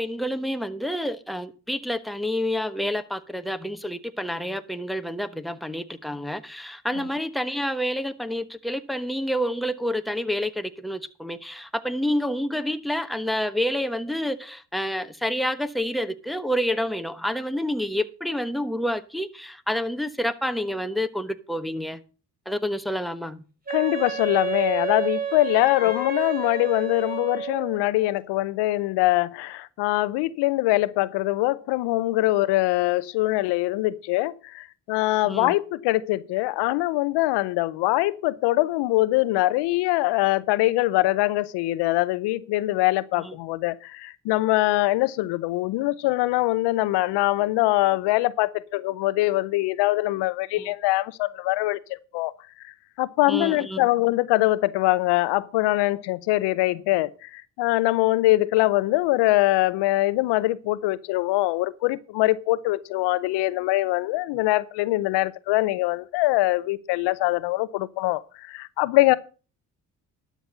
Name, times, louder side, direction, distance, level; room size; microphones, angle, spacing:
voice 1, 0.0-22.0 22.5-23.4 35.3-35.5 43.2-43.3 50.6-50.7 53.3-53.9, equal, ahead, 1.1 m, -28 dB
voice 2, 23.7-52.3 53.0-69.2, left 18 dB, 90° left, 0.7 m, -23 dB
Wind instrument woodwind instrument, 23.7-27.8, right 4 dB, 20° right, 3.6 m, -30 dB
12.0 x 6.1 x 6.6 m
supercardioid pair, 60°, 40 cm